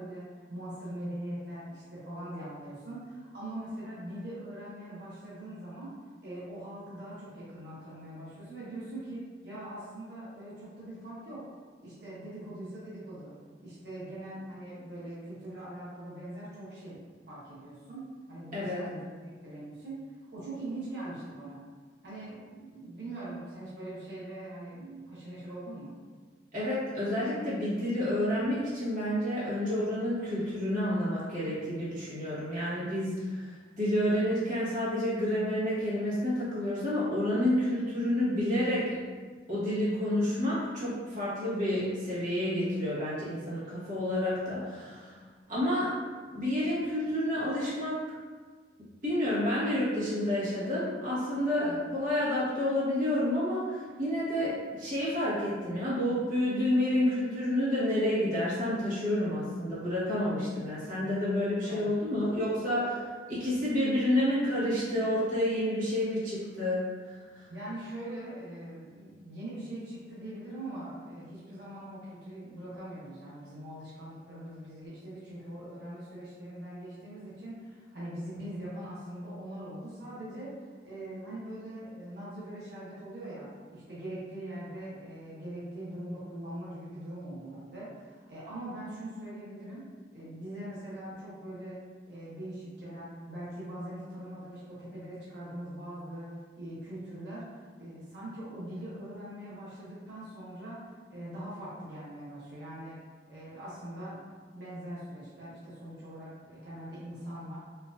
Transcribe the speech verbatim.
Hadi muhasır medeniyetten işte falan diye anlıyorsun. Ama mesela dili öğrenmeye başladığın zaman e, o halkı daha çok yakından tanımaya başlıyorsun ve diyorsun ki ya aslında e, çok da bir fark yok. İşte dedikoduysa dedikodu. İşte genel hani böyle kültürle alakalı benzer çok şey fark ediyorsun. Hani bu Evet. özellikle büyük bir benim için. O çok ilginç gelmişti bana. Hani bilmiyorum sen hiç böyle bir şeyle hani haşır neşir oldun mu? Evet, özellikle bir dili öğrenmek için bence önce oranın kültürünü anlamak gerektiğini düşünüyorum. Yani biz dili öğrenirken sadece gramerine, kelimesine takılıyoruz ama oranın kültürünü bilerek o dili konuşmak çok farklı bir seviyeye getiriyor bence insanın kafa olarak da. Ama bir yerin kültürüne alışmak, bilmiyorum, ben de yurt dışında yaşadım. Aslında kolay adapte olabiliyorum ama yine de şeyi fark ettim ya, doğup büyüdüğüm yerin kültürünü de nereye gidersem taşıyorum aslında. Bırakamamıştım ben. Sende de böyle bir şey Evet. oldu mu? Yoksa ikisi birbirine mi karıştı, ortaya yeni bir şey mi çıktı? Yani şöyle e, yeni bir şey çıktı diyebilirim ama e, hiçbir zaman o kültürü bırakamıyoruz. Yani bizim o alışkanlıklarımız bizi geçti. Çünkü o öğrenme süreçlerinden geçtiğimiz için hani bizi biz yapan aslında onlar oldu. Sadece e, hani böyle e, nabza göre şerbet oluyor ya işte gerektiği yerde e, gerektiği durumda kullanma gibi bir durum oldu bende. E, ama ben şunu söyleyebilirim. E, bize mesela çok böyle e, değişik gelen belki bazen hiç tanımadığım işte o tepelere çıkardığımız bazı e, kültürler e, sanki o dili öğrenmeye başladıktan sonra e, daha farklı gelmeye başlıyor. Yani e, aslında benzer süreçler işte sonuç olarak e, temelde insan var.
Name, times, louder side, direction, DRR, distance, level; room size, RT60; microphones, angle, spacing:
voice 1, 0.0-5.9 6.2-11.4 11.8-13.3 13.6-17.0 17.3-18.0 18.3-20.0 20.3-21.6 22.0-25.9 32.9-33.1 51.6-51.8 61.6-61.9 62.7-62.9 67.5-80.5 80.8-89.8 90.1-91.8 92.1-96.3 96.6-103.0 103.3-104.2 104.5-107.6, right 1 dB, 70° right, -9 dB, 1.1 m, -42 dB
voice 2, 18.5-18.8 26.5-33.2 33.4-39.0 39.5-45.2 45.5-45.9 46.3-48.0 49.0-62.9 63.3-67.4, left 1 dB, 45° right, -10 dB, 1.1 m, -29 dB
4.4 x 2.5 x 2.5 m, 1.5 s
head